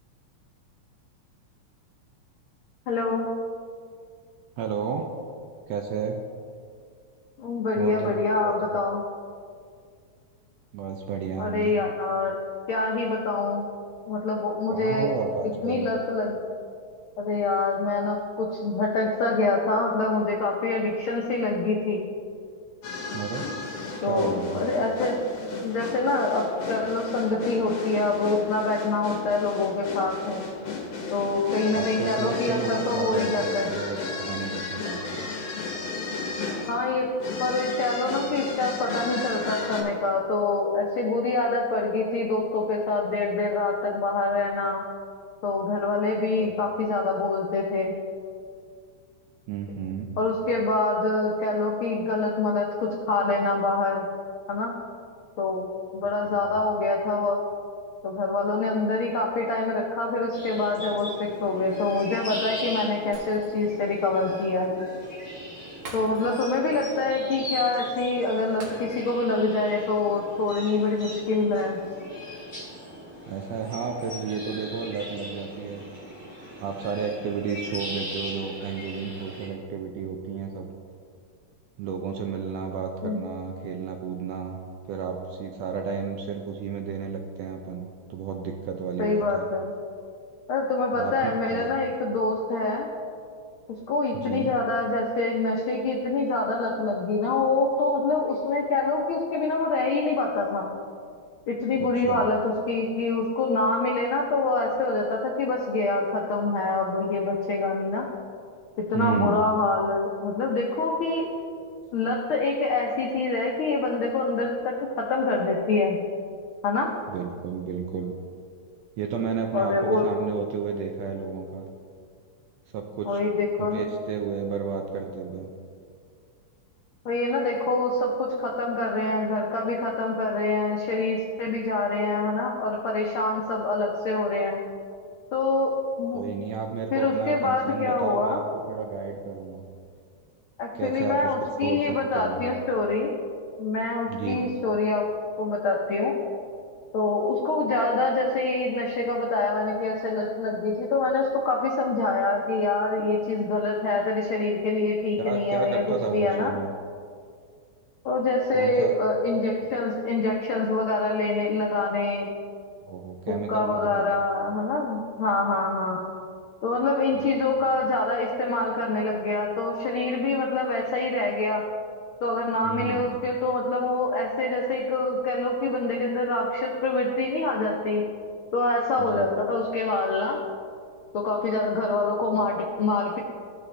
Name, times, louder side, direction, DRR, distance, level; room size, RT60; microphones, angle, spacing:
voice 1, 2.9-3.4 7.4-9.0 11.4-12.3 12.7-13.7 14.1-15.1 15.6-16.4 17.2-22.0 24.0-25.2 25.6-30.4 31.1-33.7 36.7-37.1 37.4-44.8 45.4-47.9 50.2-54.1 54.5-54.8 55.4-55.7 55.9-57.4 58.0-64.7 65.9-71.8 83.0-83.2 89.0-89.7 90.5-92.9 93.9-100.7 101.5-108.0 108.8-111.3 111.9-116.0 116.6-116.9 119.5-120.1 123.0-123.8 127.0-134.6 135.3-136.2 136.9-138.4 140.6-143.1 143.6-145.1 145.4-146.1 146.9-156.5 158.0-162.3 163.3-166.1 166.6-171.7 172.2-178.1 178.5-180.4 181.1-183.2, left 3 dB, 85° left, 0 dB, 1.1 m, -25 dB
voice 2, 4.6-5.1 5.7-6.2 7.8-8.1 8.4-8.8 10.7-11.7 14.7-15.9 23.1-23.5 24.0-24.6 31.7-35.3 46.4-46.5 49.5-50.1 56.0-56.6 73.3-75.8 76.6-80.7 81.8-84.6 84.9-89.5 90.9-91.7 94.1-94.5 101.8-102.3 108.9-109.4 117.1-118.1 119.0-121.7 122.7-123.2 123.6-125.5 136.1-139.6 140.7-142.4 144.1-144.5 155.2-156.7 158.5-158.9 162.9-164.1 167.1-167.2 167.6-167.7 172.6-173.2 179.0-179.4, right 6 dB, 75° right, 3 dB, 1.6 m, -32 dB
sound 1, 22.8-39.8, left 4 dB, 65° left, 2.3 m, -34 dB
sound 2, 60.3-79.5, equal, 20° left, 2.2 m, -39 dB
Shatter, 63.1-63.8 64.2-64.3 65.8-66.6 66.9-67.1 68.6-69.3 69.7-69.8, right 2 dB, 45° right, 1.4 m, -44 dB
14.0 x 6.2 x 3.2 m, 2.2 s
omnidirectional pair, 3.4 m